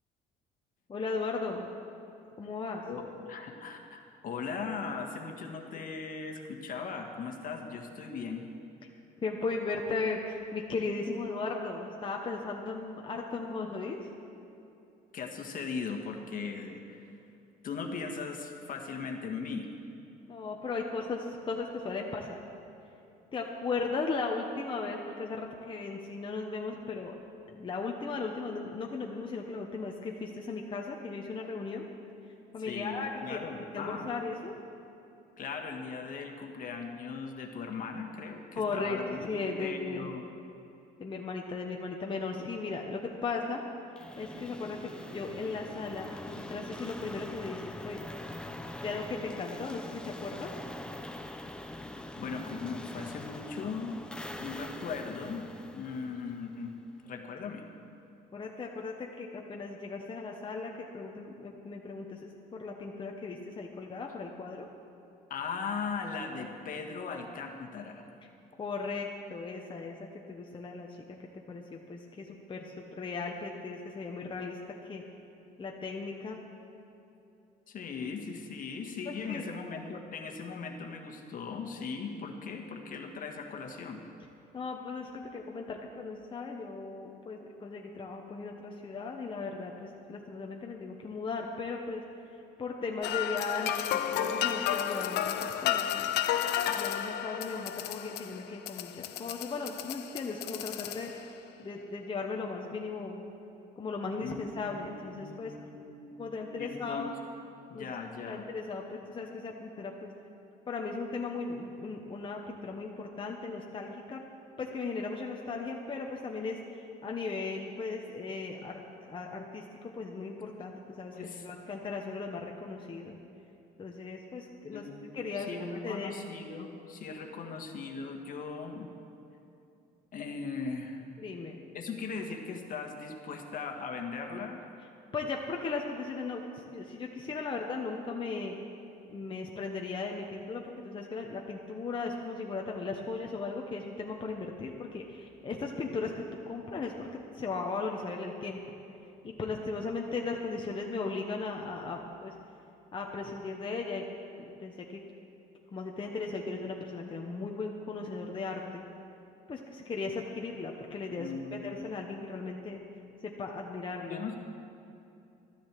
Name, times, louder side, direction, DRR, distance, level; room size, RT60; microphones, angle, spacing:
voice 1, 0.9-1.6 2.4-2.8 9.2-14.1 20.3-22.4 23.3-27.1 27.6-31.8 32.5-34.5 38.6-40.1 41.0-43.6 44.2-48.0 48.8-50.5 58.3-64.7 68.6-71.2 71.5-74.6 74.8-75.0 75.6-76.4 79.3-79.4 84.5-92.0 92.6-96.1 96.7-101.1 101.6-103.2 103.8-105.5 106.2-107.1 107.7-107.9 108.3-110.1 110.7-114.2 114.6-121.1 121.4-123.1 123.8-124.8 125.1-125.5 125.8-126.1 131.2-131.6 135.1-138.6 139.1-147.1 147.3-148.6 149.2-152.3 152.9-154.0 154.4-155.0 155.7-158.8 159.5-162.8 163.2-164.2, left 4 dB, 30° left, 0 dB, 1.1 m, -37 dB
voice 2, 2.9-8.4 15.1-17.0 17.6-19.7 32.7-34.1 35.4-40.3 52.2-54.0 54.4-55.5 55.7-56.7 57.0-57.6 65.3-68.0 77.7-84.0 104.2-107.1 107.7-108.5 121.1-121.5 124.7-128.9 130.1-131.0 131.7-134.7 161.2-161.8 164.1-164.3, left 5 dB, 55° left, 3 dB, 1.6 m, -39 dB
sound 1, 44.0-56.8, left 1 dB, 5° left, 0.8 m, -43 dB
sound 2, 93.0-101.4, left 10 dB, 80° left, 0.7 m, -32 dB
13.0 x 10.5 x 7.5 m, 2.8 s
cardioid pair, 110°, 17 cm